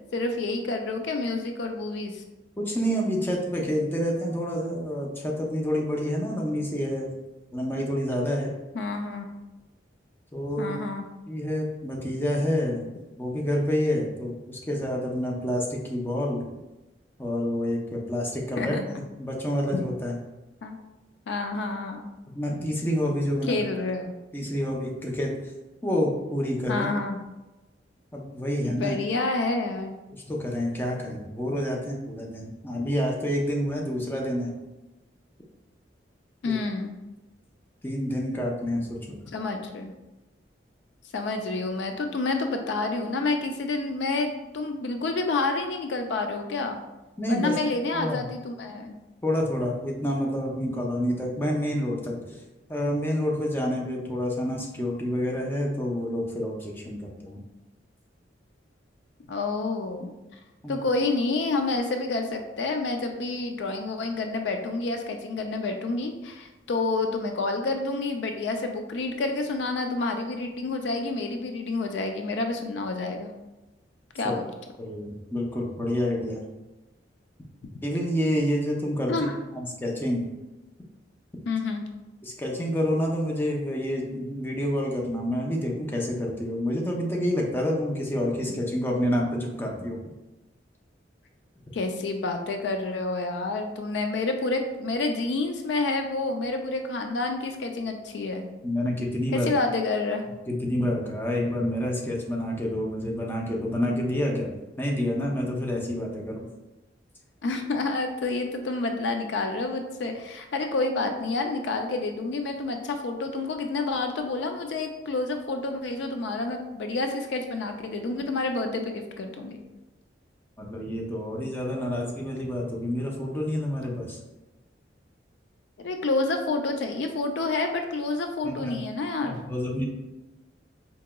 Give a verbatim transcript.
सिर्फ यही कर रहे हो क्या, म्यूजिक और मूवीज? कुछ नहीं, अभी छत पे खेलते रहते हैं थोड़ा सा। अ, छत अपनी थोड़ी बड़ी है ना, लंबी सी है, लंबाई थोड़ी ज्यादा है। हाँ हाँ। हाँ तो हाँ। ये है, भतीजा है, वो भी घर पे ही है, तो उसके साथ अपना प्लास्टिक की बॉल और वो एक प्लास्टिक का बैट, बच्चों वाला जो होता है। हाँ हाँ हाँ। अपना तीसरी हॉबी जो मैंने खेल रहे हो? तीसरी हॉबी क्रिकेट, वो पूरी कर हाँ रहे हैं। हाँ। अब वही है ना, बढ़िया है यार। कुछ तो करें, क्या करें, बोर हो जाते हैं पूरा दिन। अभी आज तो एक दिन हुआ है, दूसरा दिन है। ये हम्म। तीन दिन काटने हैं, सोचो। समझ रहे हो, समझ रही हूँ। मैं तो तुम्हें तो बता रही हूँ ना, मैं किसी दिन मैं तुम बिल्कुल भी बाहर ही नहीं निकल पा रहे हो क्या? नहीं, वरना बस मैं लेने आ थोड़ा जाती तुम्हें। थोड़ा थोड़ा इतना, मतलब अपनी कॉलोनी तक, मैं मेन रोड तक, मेन रोड पे जाने पे थोड़ा सा ना सिक्योरिटी वगैरह है, तो वो लोग फिर ऑब्जेक्शन करते हैं। ओह, तो हम्म। कोई नहीं, हम ऐसे भी कर सकते हैं। मैं जब भी ड्राइंग वॉइंग करने बैठूंगी या स्केचिंग करने बैठूंगी तो तुम्हें कॉल कर दूंगी, बढ़िया से बुक रीड करके सुनाना। तुम्हारी भी रीडिंग हो जाएगी, मेरी भी रीडिंग हो जाएगी, मेरा भी सुनना हो जाएगा। क्या चलो, बोलते हो? चलो, बिल्कुल बढ़िया आइडिया है। इवन ये ये जो तुम करती हाँ। हो स्केचिंग, हम्म हम्म। स्केचिंग करो ना, तो मुझे ये वीडियो कॉल करना, मैं भी देखूं कैसे करती हो। मुझे तो अभी तक यही लगता था तुम किसी और की स्केचिंग को अपने नाम पे चिपकाती हो। कैसी बातें कर रहे हो यार, तुमने मेरे पूरे मेरे जीन्स में है वो, मेरे पूरे खानदान की स्केचिंग अच्छी है। मैंने कितनी बार कैसी बातें कर रहे हो? कितनी बार कहा, एक बार मेरा स्केच बना के दो, मुझे बना के दो, बना के दिया क्या? नहीं दिया ना, मैं तो फिर ऐसी बातें करूँ। तो ये तो तुम बदला निकाल रहे हो मुझसे। अरे कोई बात नहीं यार, निकाल के दे दूंगी मैं। तुम अच्छा फोटो, तुमको कितने बार तो बोला मुझे एक क्लोजअप फोटो भेजो तुम्हारा, मैं बढ़िया से स्केच बना के दे दूंगी, तुम्हारे बर्थडे पे गिफ्ट कर दूंगी। मतलब ये तो और ही ज्यादा नाराजगी वाली बात होगी, मेरा फोटो नहीं है तुम्हारे पास। अरे क्लोजअप फोटो चाहिए, फोटो है बट क्लोजअप फोटो नहीं है ना यार। क्लोजअप नहीं,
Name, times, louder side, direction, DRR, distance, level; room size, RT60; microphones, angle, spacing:
voice 1, 0.1-2.2 8.7-9.3 10.6-11.0 18.6-19.0 19.7-19.8 20.6-20.8 21.3-22.1 23.5-24.2 26.7-27.2 28.6-29.9 36.4-36.9 39.3-39.9 41.1-46.8 47.3-49.0 59.3-60.1 60.7-73.3 74.1-74.5 79.1-79.3 81.5-81.8 91.7-98.4 99.3-100.2 107.4-119.6 125.8-129.4, left 3 dB, 70° left, 5 dB, 0.4 m, -29 dB
voice 2, 2.6-7.2 7.5-8.5 10.3-10.7 11.3-12.9 13.2-16.4 17.2-18.8 19.2-20.2 22.3-23.6 24.3-25.3 25.8-26.9 28.1-29.0 30.1-34.5 36.4-36.6 37.8-39.1 47.2-47.5 47.9-48.3 49.2-52.4 52.7-57.4 60.6-60.8 74.2-74.3 74.8-76.4 77.8-79.1 79.5-80.3 82.2-90.0 98.6-99.5 100.5-106.5 120.6-124.2 128.4-128.8 129.2-129.9, equal, 10° left, -2 dB, 0.5 m, -28 dB
4.5 x 2.9 x 2.2 m, 1.1 s
head